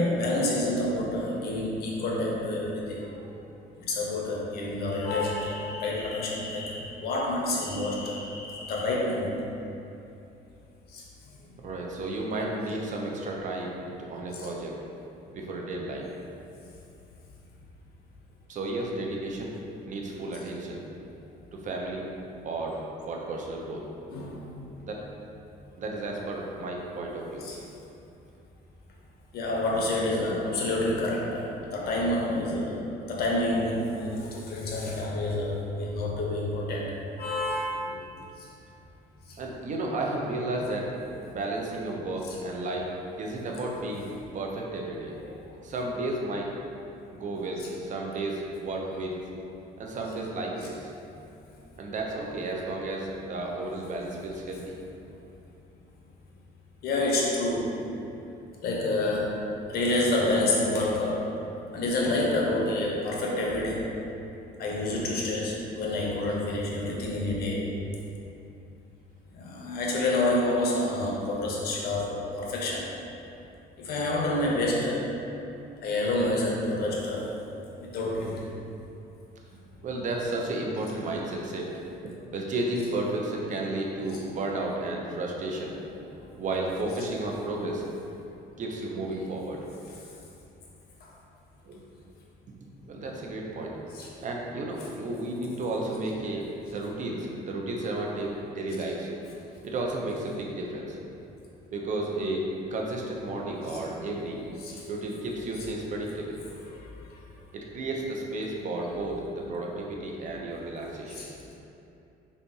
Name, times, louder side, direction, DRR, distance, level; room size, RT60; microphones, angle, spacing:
voice 1, 0.0-3.1 3.8-9.4 10.9-11.0 14.3-14.5 24.1-24.4 27.4-27.6 29.3-32.8 33.1-37.9 38.4-38.5 45.3-45.4 47.6-47.7 56.8-57.8 58.6-59.4 59.7-61.3 61.7-63.9 64.6-67.7 69.3-72.9 73.8-75.1 75.8-77.3 77.8-78.4 84.1-84.2 91.0-91.1 93.9-94.1 103.7-104.1 104.6-104.8 106.7-106.8 111.1-111.3, left 2 dB, 65° left, -3 dB, 1.3 m, -28 dB
voice 2, 11.6-13.8 14.1-14.8 15.3-16.1 18.5-19.5 19.9-20.8 21.5-22.1 22.4-22.8 23.1-23.8 24.8-25.0 25.7-27.4 37.9-38.0 39.4-40.9 41.2-45.1 45.6-46.5 47.1-49.2 49.8-50.9 51.7-54.8 64.9-65.2 79.8-81.8 82.3-85.7 86.3-87.8 88.6-89.6 91.6-91.8 92.8-93.8 94.2-99.1 99.6-101.0 101.7-102.4 102.7-104.4 104.9-106.4 107.5-111.2, right 2 dB, 45° right, -1 dB, 1.0 m, -33 dB
4.3 x 4.2 x 5.5 m, 2.8 s
cardioid pair, 110°, 17 cm